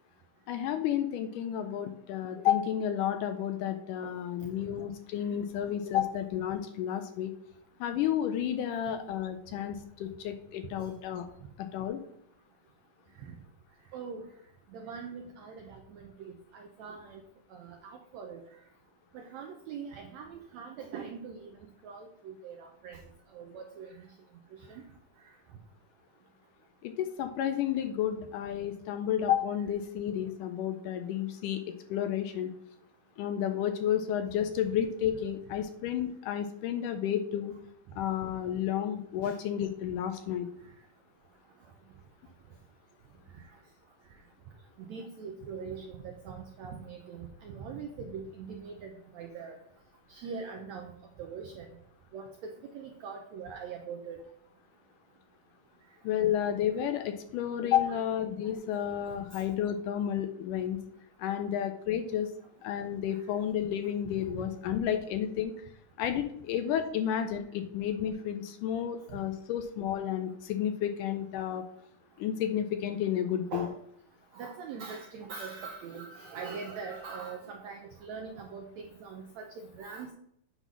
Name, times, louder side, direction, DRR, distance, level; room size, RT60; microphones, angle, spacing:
voice 1, 0.5-7.3 7.8-9.8 10.0-11.3 11.7-12.0 26.8-31.6 31.9-32.5 33.2-37.5 38.0-40.5 56.0-60.8 61.2-62.3 62.6-65.5 66.0-71.6 72.2-73.7, left 10 dB, 80° left, 8 dB, 2.0 m, -31 dB
voice 2, 13.9-14.2 14.7-17.2 17.5-18.4 19.1-21.5 21.8-23.0 23.3-24.1 24.7-24.8 39.2-39.4 44.9-49.6 50.1-50.9 51.2-51.7 52.1-54.2 57.8-58.0 73.5-73.7 74.3-80.1, right 5 dB, 80° right, 3 dB, 1.6 m, -42 dB
9.1 x 4.0 x 6.1 m, 0.72 s
omnidirectional pair, 4.1 m